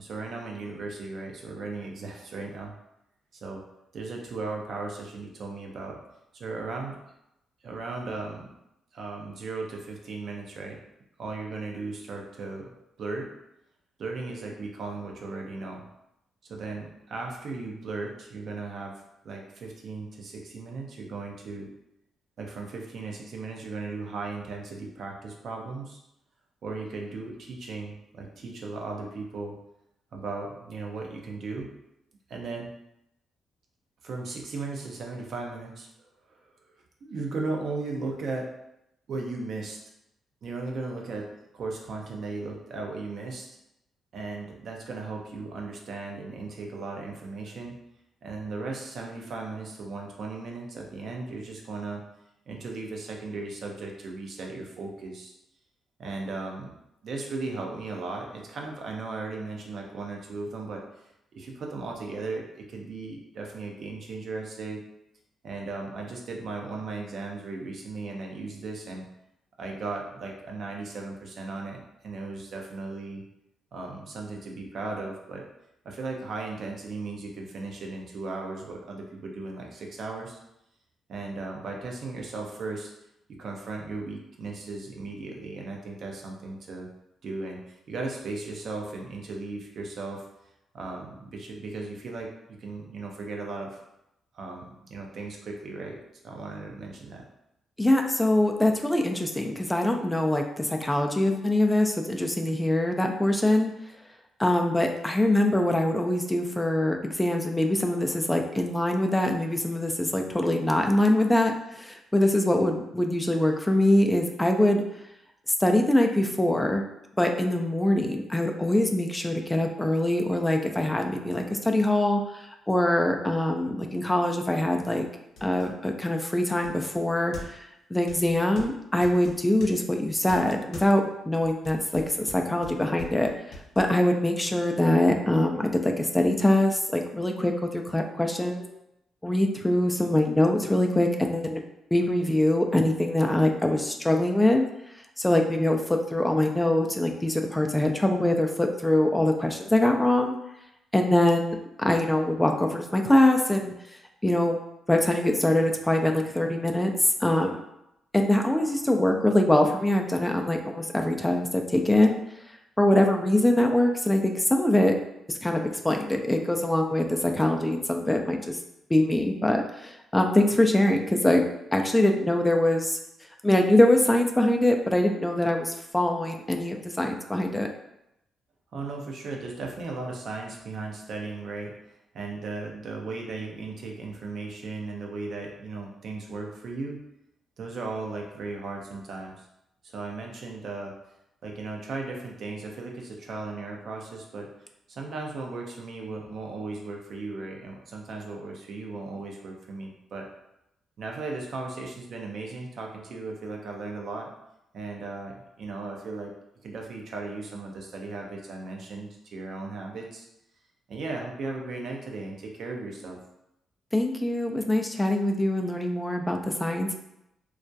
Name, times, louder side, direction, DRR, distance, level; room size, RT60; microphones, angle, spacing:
voice 1, 0.0-2.7 3.4-3.6 3.9-6.0 6.3-7.0 7.6-8.5 8.9-10.8 11.2-12.7 13.0-13.3 14.0-15.9 16.4-21.7 22.4-26.0 26.6-29.6 30.1-31.7 32.3-32.7 34.0-35.9 36.3-36.4 37.0-38.5 39.1-39.8 40.4-43.5 44.1-47.8 48.2-52.0 52.5-55.3 56.0-56.8 57.0-64.8 65.4-69.1 69.6-73.2 73.7-75.4 75.8-80.4 81.1-82.9 83.3-86.9 87.2-90.3 90.7-93.8 94.3-97.2 178.7-187.0 187.6-189.5 189.8-190.9 191.4-194.5 194.9-200.3 201.0-204.3 204.7-206.3 206.6-210.3 210.9-213.2, right 3 dB, 65° right, 1 dB, 0.5 m, -36 dB
voice 2, 97.8-103.7 104.4-114.8 115.6-116.8 117.2-125.0 125.4-127.6 127.9-138.7 139.2-141.6 141.9-144.7 145.2-150.4 150.9-153.7 154.2-154.6 154.9-157.6 158.1-162.2 162.8-165.0 165.3-168.6 168.9-171.5 171.7-173.0 173.4-177.7 213.9-217.0, left 1 dB, 15° left, 3 dB, 0.3 m, -23 dB
sound 1, 124.2-124.3 124.8-124.9 125.4-125.7 126.6-127.7 128.1-129.8 130.3-130.9 131.4-133.9, left 2 dB, 70° left, 0.6 m, -43 dB
2.3 x 2.1 x 2.6 m, 0.84 s
hypercardioid pair, 45°, 0 cm